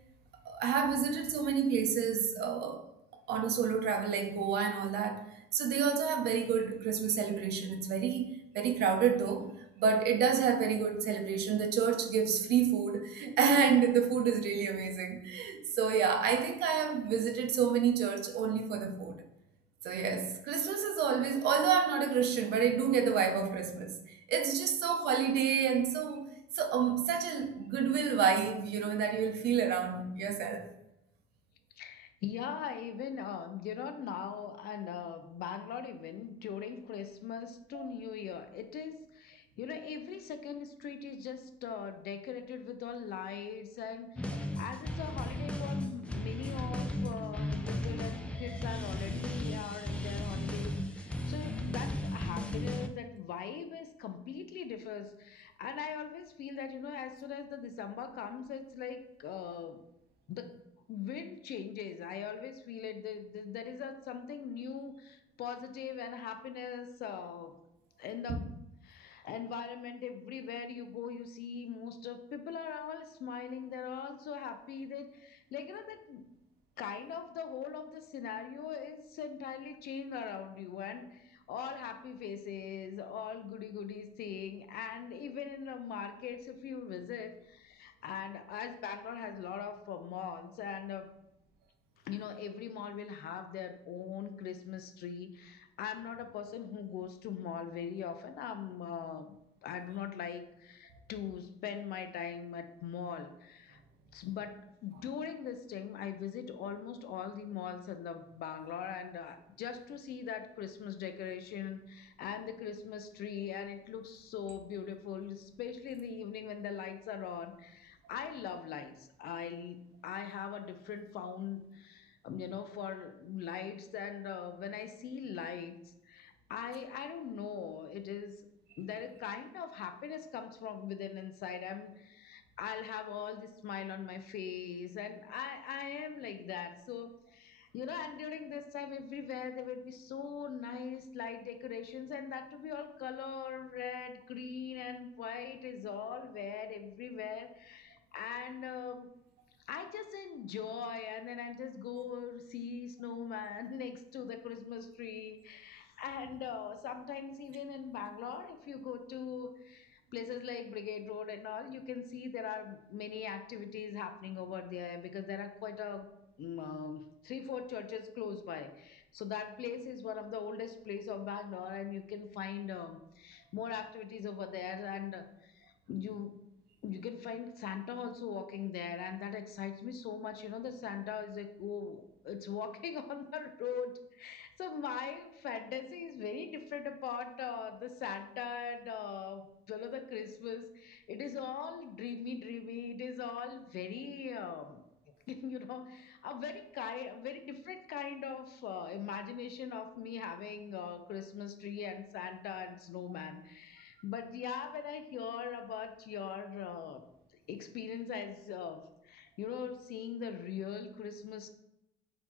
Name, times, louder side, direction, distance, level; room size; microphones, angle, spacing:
voice 1, 0.5-2.8 3.3-8.3 8.5-9.5 9.8-19.2 19.8-26.3 26.5-30.7 37.7-37.9, right 7 dB, 75° right, 0.7 m, -29 dB
voice 2, 31.8-59.8 60.3-60.6 60.9-67.6 68.0-68.5 68.8-76.3 76.8-91.1 92.0-103.8 104.1-128.5 128.8-149.1 149.7-166.1 166.4-176.4 176.8-189.4 189.7-194.8 195.3-207.0 207.5-211.5, left 8 dB, 65° left, 0.5 m, -41 dB
sound 1, 44.2-52.9, left 1 dB, 5° left, 0.4 m, -36 dB
4.3 x 2.8 x 4.1 m
cardioid pair, 110°, 17 cm